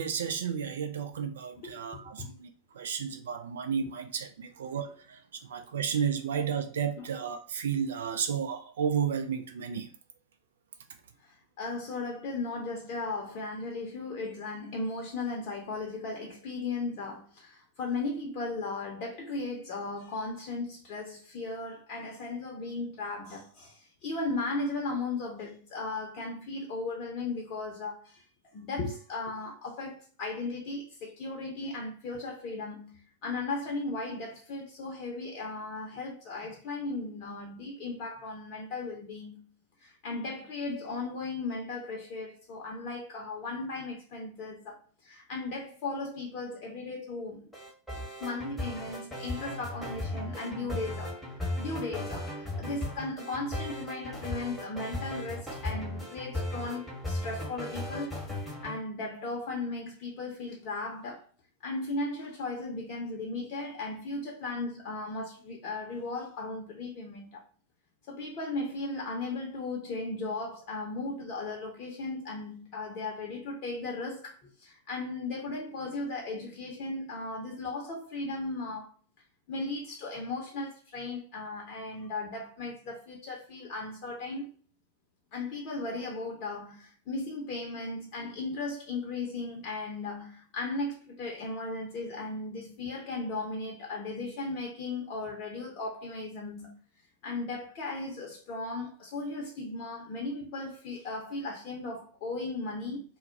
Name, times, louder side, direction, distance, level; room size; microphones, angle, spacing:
voice 1, 0.0-2.5 2.8-5.2 5.5-9.9, right 7 dB, 60° right, 0.4 m, -32 dB
voice 2, 1.5-2.3 7.0-7.1 11.2-28.2 28.5-39.5 39.8-47.5 48.2-51.2 51.6-61.3 61.6-67.4 68.1-78.9 79.5-84.5 85.3-96.7 97.2-103.0, left 3 dB, 40° left, 0.6 m, -36 dB
sound 1, 47.5-58.8, left 1 dB, ahead, 0.9 m, -37 dB
2.2 x 2.1 x 3.5 m
figure-of-eight pair, 90°, 0 cm